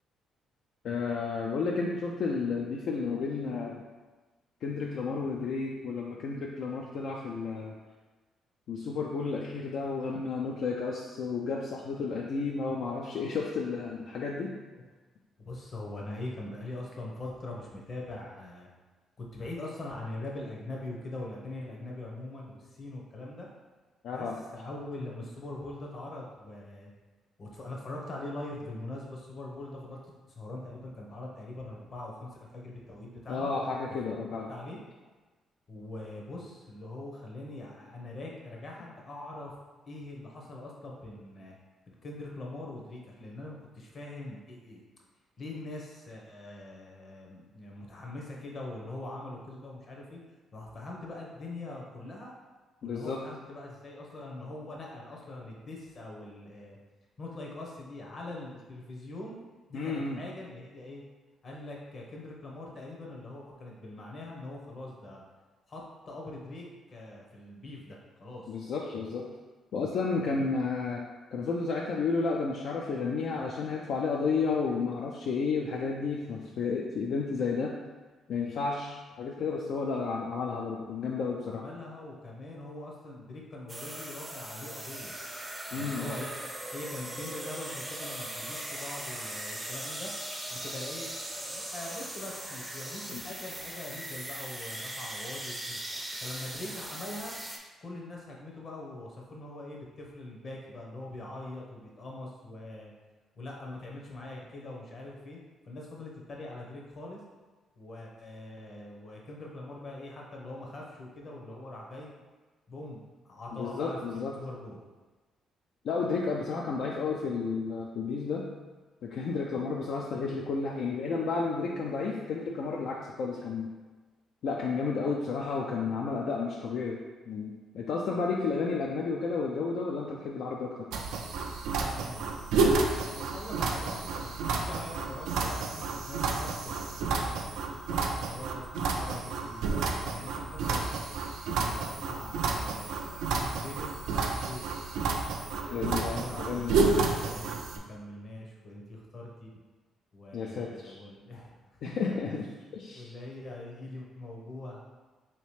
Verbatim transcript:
أه بقول لك انت شفت البيف اللي ما بين كندريك لامار ودريك، ولما كندريك لامار طلع في ال- في السوبر بول الاخير ده وغنى نوت لايك اس وجاب صاحبته القديمه وما اعرفش ايه، شفت ال- الحاجات دي؟ بص، هو انا ايه كان بقالي اصلا فتره مش متابع. آه، كنت بعيد اصلا عن الراب الاجنبي وكده والاغاني الاجنبي عموما والسين والكلام ده. بس اه. اول لما السوبر بول ده اتعرض و... واتف... انا اتفرجت عليه لايف بالمناسبه. السوبر بول ده فقرة السهران تقريبا كان اتعرض تقريبا أربعة او خمسة الفجر بالتوقيت بتاعنا. اه حاجه كده اه اتفرجت فعلا. عليه. وبص اللي هو خلاني انا راك رجعت اعرف ايه اللي حصل اصلا بين بين كندريك لامار ودريك، لان انا ما كنتش فاهم إيه إيه ليه الناس آه، متحمسه كده واللي هو عمله كده ومش عارف ايه. ففهمت بقى الدنيا كلها، واللي هو بالظبط. فهمت بقى ازاي اصلا ان هو نقل اصلا الدس او النوت لايك اس دي على التلفزيون. دي كانت امم. حاجه اللي هي ايه. قال لك كندريك لامار تقريبا اللي هو كانت بالمعناها ان هو خلاص ده حط قبر دريك آه، في البيف ده خلاص. بالظبط بالظبط. واصلا كان آه، كانوا فضلوا ساعتها بيقولوا لا ده مش هيعرف يغنيها علشان هيدفع عليه قضيه وما اعرفش ايه الحاجات دي في في, في ايفنت زي ده، ما ينفعش حاجات كده، بس هو لا عملها برضه، كان جامده قوي بصراحه. عملها، وكمان هو اصلا دريك كان اوريدي رافع عليه قضيه. فاللي هو ايه، هي كانت بين اللبن وكده لما بيدسوا بعض وال- والكلام من ده. بتبقى ايه، آه بص بس مش بيعملوش الحاجه الحاجه ليجل بقى ورفع قواضي وكده. فلما دريك عملها كل الناس هجمته بقى ووصفوه ان هو ايه بالطفل الباكي بقى اللي هو بيعيط وبيتقمص و... ولا ما تعملش معايا كده ومش عارف ايه. فالناس فضلت تتريق على دريك خالص. و... وكندريك لامار بقى ايه حتى اللي هو ما خافش وكده واللي هو راح جاي بوم عطاها بقى بالظبط في بالظبط. السوبر بول. لا ودريك بصراحه كان ضعيف قوي في ال- في البيف ده. كندريك لامار بصراحه استغل كل حاجه، يعني بعيدا بقى عن دريك كان ضعيف، كندريك لامار بالعكس خالص كان، لا كان جامد قوي بصراحه، وكان عمل اداء مش طبيعي يعني. انت اصلا بقى ليك في الاغاني الاجنبي وكده والجو ده، ولا انت بتحب العربي اكتر؟ أه بص اقول لك حاجه، انا في كمان اتفرجت على افلام اجنبي برضه سواء مثلا عربي انجليزي كده. كنت بسمع ويجز وعسيلي. يا اللي هو بتاع ال- ما كملناش وانتي اخترتي و... يا ساتر. وال... واللي هي يجيلي موجوع.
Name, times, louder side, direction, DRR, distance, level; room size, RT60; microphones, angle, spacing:
voice 1, 0.8-3.8 4.6-7.7 8.7-14.5 24.0-24.4 33.3-34.5 52.8-53.2 59.7-60.2 68.5-69.3 69.7-71.0 71.3-77.8 78.3-81.6 85.7-86.1 93.1-93.2 113.5-114.4 115.8-118.5 119.0-123.7 124.4-127.0 127.3-130.9 145.7-146.9 150.3-151.0 151.8-152.4 152.7-153.1, left 4 dB, 70° left, -1 dB, 0.3 m, -32 dB
voice 2, 15.4-18.7 19.2-23.5 24.1-26.9 27.4-30.0 30.3-33.5 34.1-34.8 35.7-39.5 39.8-41.6 41.9-44.8 45.4-50.2 50.5-52.3 52.8-56.8 57.2-59.4 59.7-61.0 61.4-65.2 65.7-68.5 70.3-70.5 81.5-85.1 85.7-86.3 86.7-90.1 90.5-91.1 91.5-95.8 96.2-97.3 97.8-102.9 103.4-105.4 105.6-107.2 107.7-112.1 112.7-113.0 113.2-114.8 125.3-125.4 131.7-137.3 137.7-140.9 141.6-144.7 145.5-149.5 150.1-152.4 152.9-154.8, left 2 dB, 45° left, -2 dB, 0.8 m, -42 dB
sound 1, 83.7-97.6, right 1 dB, 10° right, 0.5 m, -39 dB
sound 2, 130.9-147.8, right 3 dB, 90° right, 0.3 m, -30 dB
3.2 x 2.9 x 3.1 m, 1.3 s
cardioid pair, 90°, 0 cm